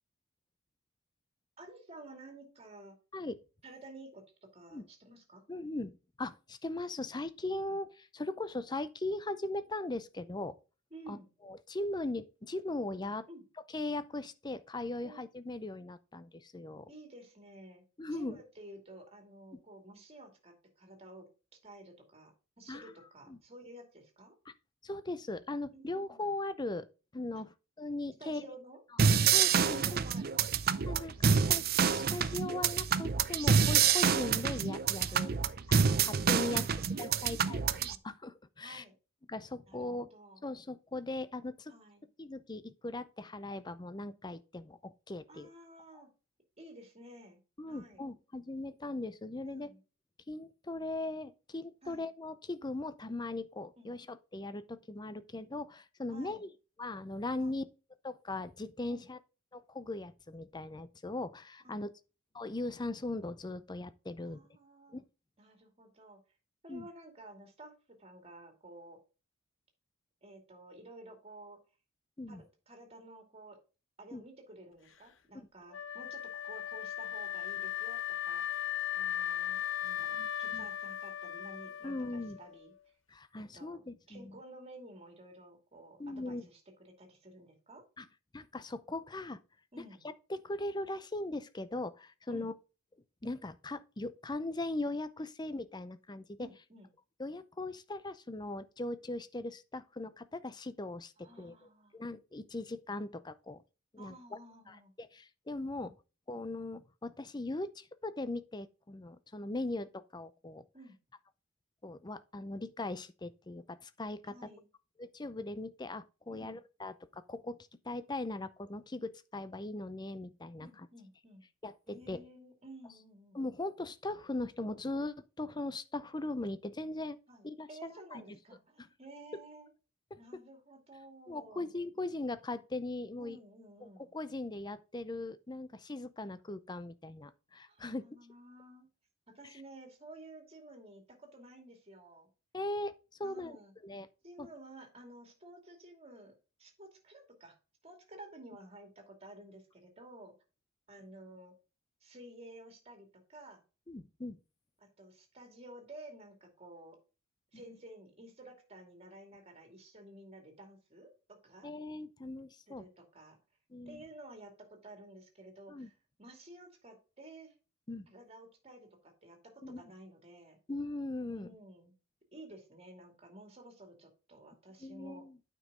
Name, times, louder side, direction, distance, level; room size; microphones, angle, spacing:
voice 1, 1.6-3.0 3.6-5.4 10.9-11.3 13.3-13.4 15.0-15.2 16.9-17.8 18.1-21.3 21.6-24.3 25.7-26.2 27.3-27.4 28.2-28.8 29.7-30.4 35.0-35.3 36.5-38.0 38.6-38.9 39.7-40.4 41.7-42.1 45.3-46.1 46.6-47.4 47.7-48.0 49.4-49.8 51.8-52.1 53.8-53.9 56.1-56.5 57.4-57.6 58.9-59.1 61.6-61.9 64.2-65.0 65.4-66.2 66.6-69.0 70.2-71.6 72.3-73.6 74.0-78.0 78.2-78.4 78.9-82.7 83.3-83.8 84.1-86.6 87.0-87.8 89.7-90.0 92.3-92.5 96.4-96.9 101.2-102.0 104.0-104.9 105.8-105.9 109.6-109.8 110.7-111.0 114.2-114.7 116.3-116.6 120.6-121.4 121.9-123.4 127.3-129.7 130.2-131.7 133.2-134.1 137.7-138.9 139.3-142.3 143.2-143.7 144.2-146.3 146.6-147.5 147.8-150.3 150.9-151.5 152.0-153.6 155.0-157.0 157.5-161.7 162.7-163.4 163.9-165.9 166.2-167.6 168.1-170.6 171.3-171.9 172.3-175.2, right 1 dB, 30° right, 2.5 m, -53 dB
voice 2, 5.5-10.6 11.1-13.3 13.7-16.9 18.0-18.4 19.5-19.6 22.7-22.9 23.3-23.4 24.5-24.6 24.8-26.9 27.1-28.5 29.3-30.0 30.9-35.3 35.7-36.7 37.0-38.8 39.3-40.1 40.4-41.7 42.2-45.5 45.9-46.0 47.6-49.7 50.3-56.5 56.8-57.6 58.0-59.2 59.5-61.9 62.3-64.4 64.9-65.0 66.7-66.9 72.2-72.4 74.1-74.2 80.1-80.7 81.8-82.4 83.1-84.4 86.0-86.5 88.0-88.1 88.3-89.4 89.8-89.9 90.3-92.5 93.2-96.5 97.2-101.5 101.9-103.6 103.9-104.4 104.7-105.9 106.3-110.6 111.8-114.3 115.0-117.6 117.8-120.9 121.6-122.2 123.3-127.2 127.4-128.2 128.8-128.9 131.3-133.4 133.8-138.0 142.5-142.9 143.2-143.6 143.8-144.1 144.4-144.5 153.9-154.4 161.6-162.9 163.7-164.0 165.7-165.9 167.9-168.1 169.6-169.8 170.7-171.5 174.8-175.4, left 2 dB, 20° left, 0.6 m, -39 dB
sound 1, 29.0-38.0, right 6 dB, 50° right, 0.5 m, -27 dB
Wind instrument woodwind instrument, 75.7-82.7, left 11 dB, 65° left, 0.9 m, -37 dB
9.2 x 5.4 x 3.7 m
head